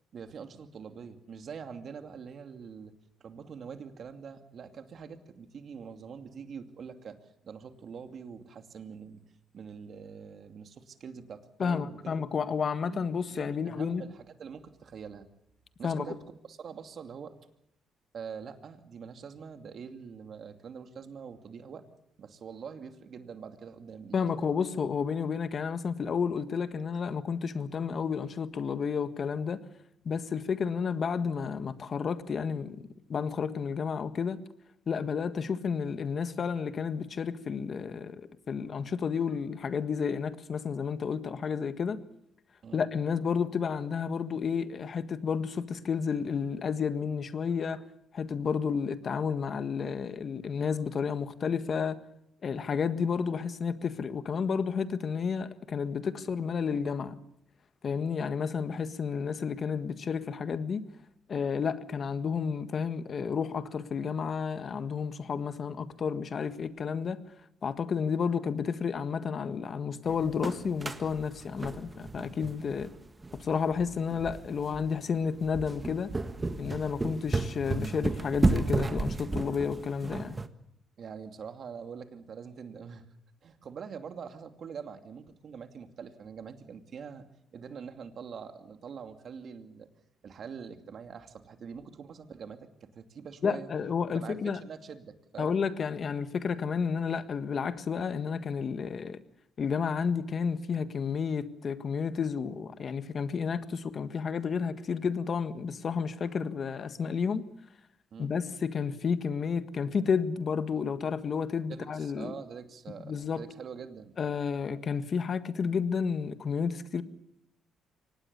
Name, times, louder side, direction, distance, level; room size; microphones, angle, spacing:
voice 1, 0.1-2.9 3.2-7.2 7.4-9.2 9.5-12.2 12.9-13.0 13.3-15.3 15.8-16.2 16.4-17.3 18.1-21.9 22.2-24.2 42.6-42.8 81.0-83.0 83.4-87.3 87.5-89.9 90.2-93.7 94.1-95.6 108.1-108.3 111.7-114.1, right 6 dB, 55° right, 2.5 m, -44 dB
voice 2, 11.6-14.0 15.8-16.1 24.1-29.6 30.0-32.8 33.1-34.4 34.9-38.2 38.5-42.0 42.7-47.8 48.1-52.0 52.4-57.2 57.8-60.8 61.3-67.2 67.6-72.9 73.3-76.1 76.6-80.4 93.4-94.6 95.4-99.2 99.6-107.4 108.2-112.3 113.0-113.5 114.2-117.0, left 6 dB, 50° left, 1.7 m, -31 dB
sound 1, 70.1-80.5, right 3 dB, 25° right, 1.6 m, -33 dB
24.5 x 19.0 x 6.9 m
cardioid pair, 90°, 0 cm